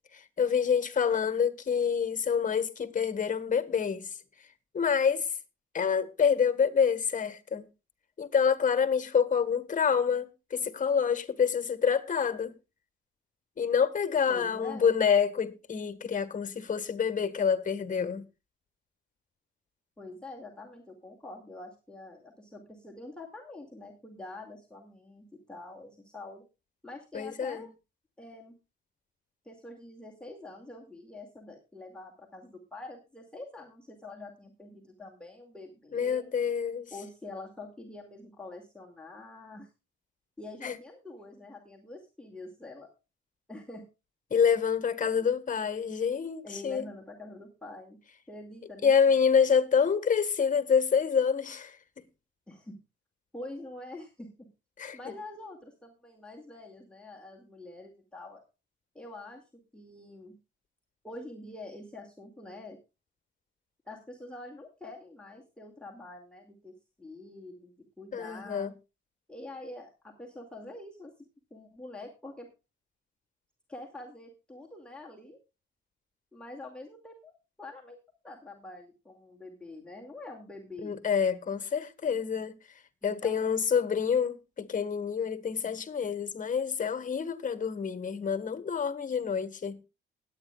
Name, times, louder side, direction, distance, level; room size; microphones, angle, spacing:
voice 1, 0.1-4.2 4.7-5.4 5.7-7.6 8.2-12.5 13.6-18.2 27.1-27.7 35.9-36.9 40.6-40.8 44.3-46.9 48.8-51.8 54.8-55.1 68.1-68.7 80.8-82.6 83.0-89.8, left 6 dB, 40° left, 1.5 m, -27 dB
voice 2, 14.3-14.9 20.0-26.5 26.8-27.7 28.2-28.6 29.4-36.3 36.9-39.7 40.4-42.9 43.5-43.8 46.4-48.0 48.3-48.9 52.5-52.8 53.3-54.5 54.9-58.4 58.9-60.4 61.0-62.8 63.9-68.7 69.3-71.1 71.5-72.5 73.7-75.4 76.3-77.3 77.6-78.0 78.2-80.9 83.0-83.6, left 2 dB, 5° left, 2.3 m, -45 dB
19.5 x 9.0 x 2.4 m
cardioid pair, 90°, 20 cm